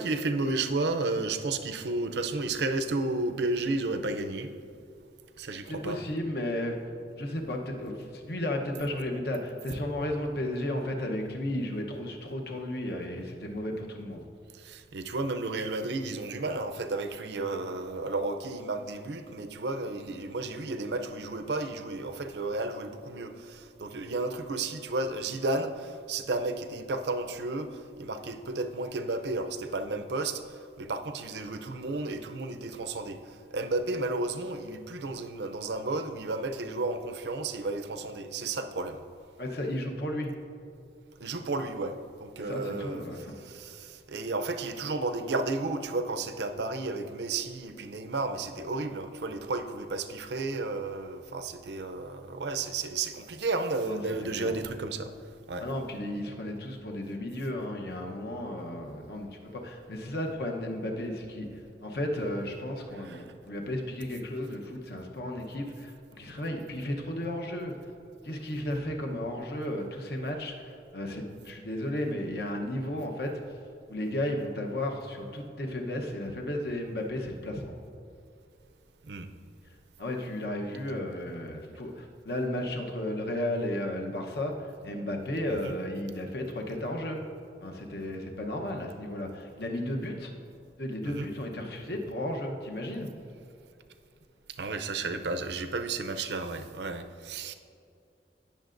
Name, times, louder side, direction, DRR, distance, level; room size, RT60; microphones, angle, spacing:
voice 1, 0.0-4.5 5.4-6.0 14.5-39.0 41.2-55.1 55.5-55.7 63.0-63.2 79.0-79.3 85.6-85.7 91.0-91.3 94.6-97.5, right 3 dB, 75° right, 8 dB, 0.6 m, -33 dB
voice 2, 5.7-6.8 7.2-14.3 39.4-40.3 42.4-43.3 53.9-54.5 55.6-61.5 61.8-67.7 68.2-73.4 73.9-77.7 80.0-87.2 87.6-90.3 90.8-93.1, left 1 dB, 60° left, 2 dB, 0.9 m, -34 dB
17.5 x 6.6 x 2.6 m, 2.5 s
head